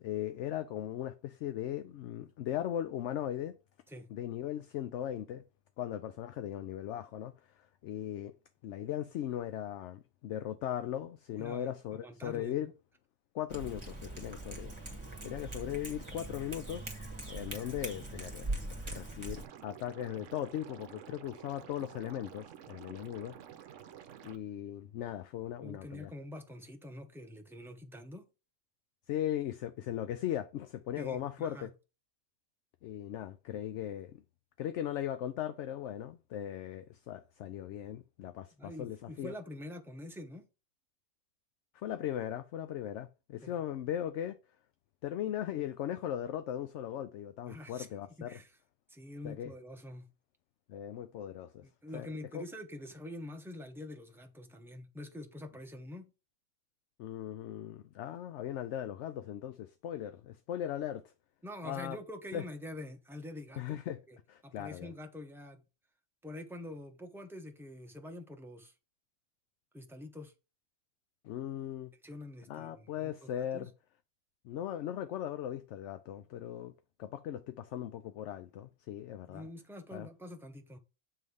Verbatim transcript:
eh, era como una especie de, mm, de árbol humanoide Sí. de nivel ciento veinte, cuando el personaje tenía un nivel bajo, ¿no? Y la idea en sí no era derrotarlo, sino Era era sobre, aguantarle. sobrevivir cuatro minutos. que Tenía que sobrevivir, tenía que sobrevivir cuatro minutos en donde tenía que recibir ataques de todo tipo, porque creo que usaba todos los elementos el enemigo. Y nada, fue una, Como una tenía pelea. como un bastoncito, ¿no? Que le terminó quitando. Sí, y se, y se enloquecía, se ponía como Sí, más fuerte. ajá. Y nada, creí que, creí que no la iba a contar, pero bueno, eh, sa- salió bien, la pas- Ah, pasó el y, y fue la desafío. primera con ese, ¿no? Fue la primera, fue la primera. Encima Sí. veo que termina y el conejo lo derrota de un solo golpe. Digo, tan Ah, fuerte va a sí. ser. Sí, es O sea muy que, poderoso. eh, muy poderosos. O Lo sea, que me es como- interesa de que desarrollen más es la aldea de los gatos también. ¿Ves que después aparece uno? Mm, ah, había una aldea de los gatos, entonces, spoiler, spoiler alert. No, o sea, yo Ah, creo que hay una idea de aldea de gatos porque claro, aparece un claro. gato ya por ahí cuando, poco antes de que se vayan por los cristalitos, Mm, mencionan este, ah, puede otros ser. gatos. No, no recuerdo haberlo visto el gato, pero capaz que lo estoy pasando un poco por alto. Sí, es verdad. Mm, Es que más pa- Eh, pa- pasa tantito.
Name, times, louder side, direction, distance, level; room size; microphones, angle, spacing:
voice 1, 0.0-3.5 4.1-5.4 5.8-8.3 8.6-12.7 13.3-14.7 15.2-16.9 17.3-23.4 24.2-26.1 29.1-31.7 32.8-34.2 34.6-39.3 41.7-44.4 45.0-48.4 49.2-49.5 50.7-51.6 51.9-52.1 52.3-52.4 57.0-61.0 61.6-62.0 62.3-62.4 63.6-64.0 64.3-64.9 71.2-71.9 72.5-73.7 74.4-76.7 77.0-79.5 79.9-80.1, left 11 dB, 65° left, 0.8 m, -38 dB
voice 2, 11.4-12.7 25.6-28.3 31.0-31.7 38.6-40.5 43.4-43.5 47.5-47.9 48.2-48.6 48.9-50.1 51.6-56.1 61.4-63.8 64.1-64.2 64.4-65.6 66.2-68.7 69.7-70.3 72.0-73.7 79.2-80.8, left 1 dB, ahead, 0.6 m, -46 dB
Cat, 13.5-19.4, right 2 dB, 20° right, 1.4 m, -41 dB
Liquid, 19.4-24.4, right 10 dB, 65° right, 1.0 m, -51 dB
7.7 x 3.2 x 5.3 m
omnidirectional pair, 1.5 m